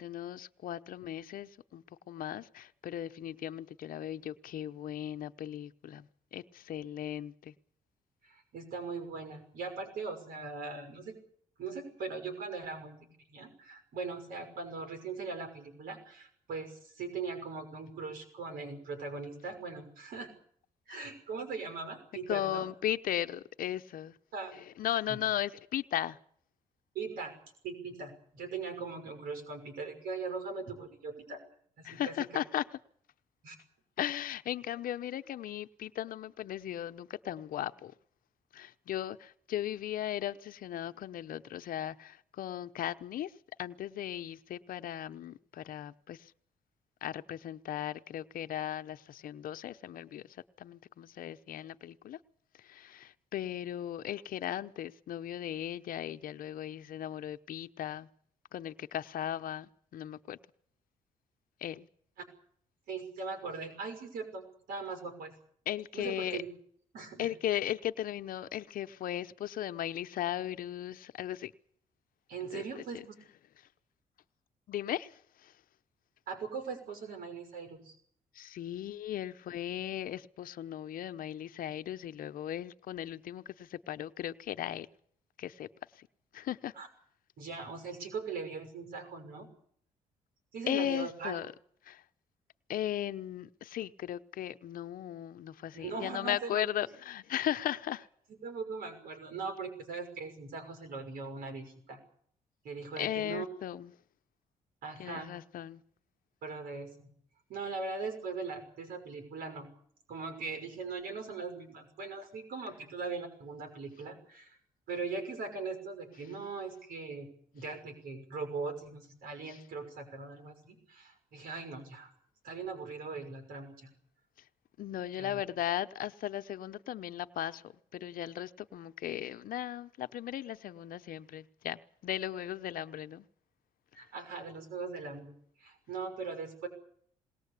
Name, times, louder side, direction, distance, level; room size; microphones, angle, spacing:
voice 1, 0.0-7.5 22.3-24.2 24.5-26.2 31.8-32.6 34.0-37.9 38.5-43.3 43.6-46.3 47.0-52.2 52.6-58.1 58.5-60.4 61.6-61.9 65.7-66.4 67.2-71.5 72.5-73.0 74.7-75.5 78.3-84.9 85.4-85.7 85.9-86.1 86.3-86.7 90.7-91.5 91.8-92.0 92.7-98.1 103.0-103.9 105.0-105.8 119.5-119.6 124.8-133.3, left 11 dB, 70° left, 0.9 m, -37 dB
voice 2, 8.2-11.2 11.6-20.3 20.9-22.6 24.3-24.5 25.1-25.2 26.9-27.4 27.6-31.4 31.8-32.3 33.4-33.6 62.9-65.3 65.9-66.5 66.9-67.3 72.3-73.1 76.3-77.9 86.8-86.9 87.4-89.5 90.5-91.4 95.7-96.7 98.4-102.0 102.6-103.4 104.8-105.3 106.4-107.1 107.5-109.7 110.1-114.6 114.9-117.3 117.5-122.1 122.4-123.9 125.2-125.4 133.9-135.3 135.6-136.7, right 4 dB, 75° right, 6.1 m, -40 dB
20.5 x 19.0 x 8.4 m
cardioid pair, 85°, 15 cm